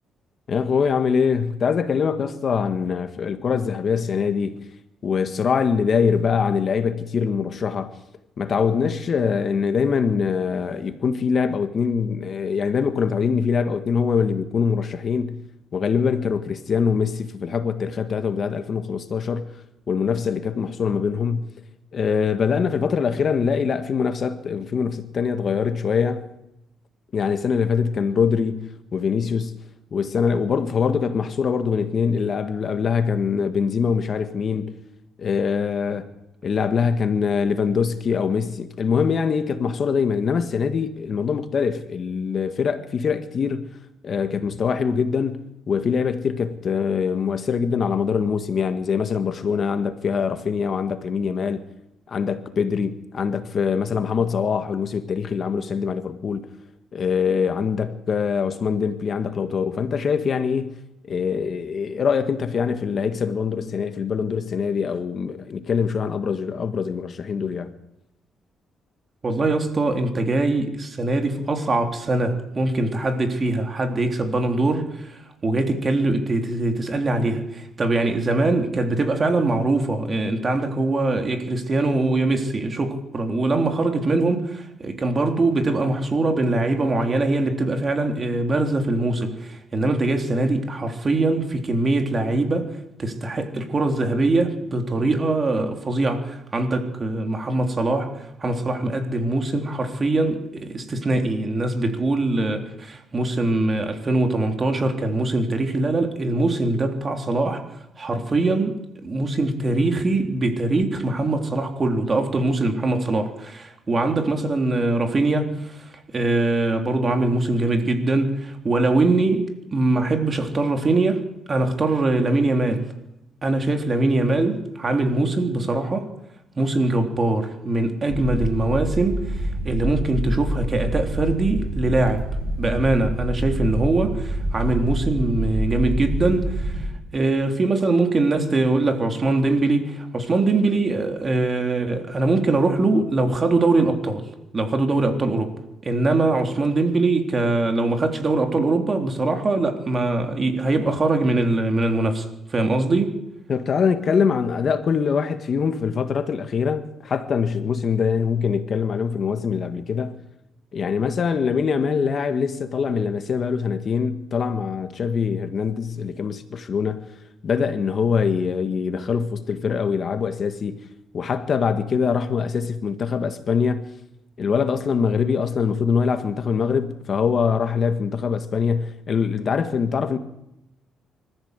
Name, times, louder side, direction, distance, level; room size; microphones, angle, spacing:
voice 1, 0.5-4.6 5.0-7.9 8.4-15.4 15.7-19.5 19.9-21.5 21.9-26.2 27.1-29.6 29.9-34.8 35.2-36.1 36.4-43.7 44.0-45.4 45.7-51.6 52.1-56.5 56.9-60.8 61.1-67.7 153.5-160.2 160.7-167.0 167.4-170.8 171.1-173.9 174.4-180.2, left 6 dB, 50° left, 1.8 m, -23 dB
voice 2, 69.2-92.7 93.0-98.1 98.4-107.6 108.0-115.9 116.1-122.8 123.4-126.1 126.6-129.2 129.6-132.3 132.6-136.8 137.1-144.3 144.5-145.5 145.8-153.2, right 2 dB, 35° right, 3.6 m, -22 dB
sound 1, 128.1-136.9, right 1 dB, 75° right, 7.0 m, -27 dB
25.0 x 14.5 x 8.3 m
cardioid pair, 90°, 0 cm